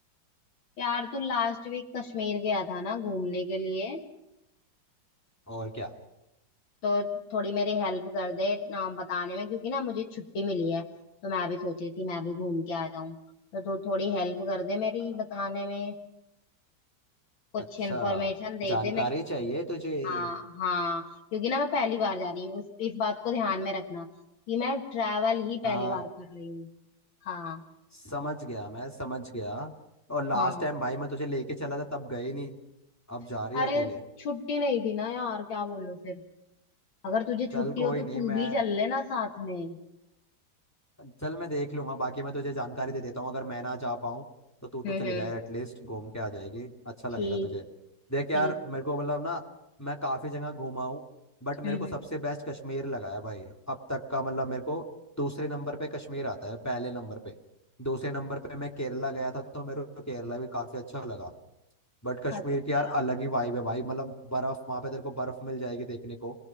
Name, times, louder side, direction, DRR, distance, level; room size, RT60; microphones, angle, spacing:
voice 1, 0.8-4.0 6.8-10.8 11.2-13.2 13.5-15.9 17.5-19.0 20.0-24.1 24.5-26.7 27.2-27.6 30.3-30.7 33.5-33.9 34.2-36.2 37.0-39.8 44.8-45.3 47.2-47.5 48.3-48.5 51.6-52.0 62.3-62.4 62.9-63.0, left 4 dB, 80° left, 1 dB, 2.6 m, -31 dB
voice 2, 5.5-5.9 17.9-18.3 18.7-20.3 25.6-26.0 27.9-29.7 30.1-32.6 33.1-34.0 37.5-38.6 41.0-44.2 44.6-46.7 47.0-47.6 48.1-49.4 49.8-51.0 51.4-54.8 55.2-57.3 57.8-61.3 62.0-66.3, equal, 10° left, 1 dB, 2.0 m, -33 dB
28.5 x 20.0 x 5.9 m, 0.88 s
omnidirectional pair, 2.1 m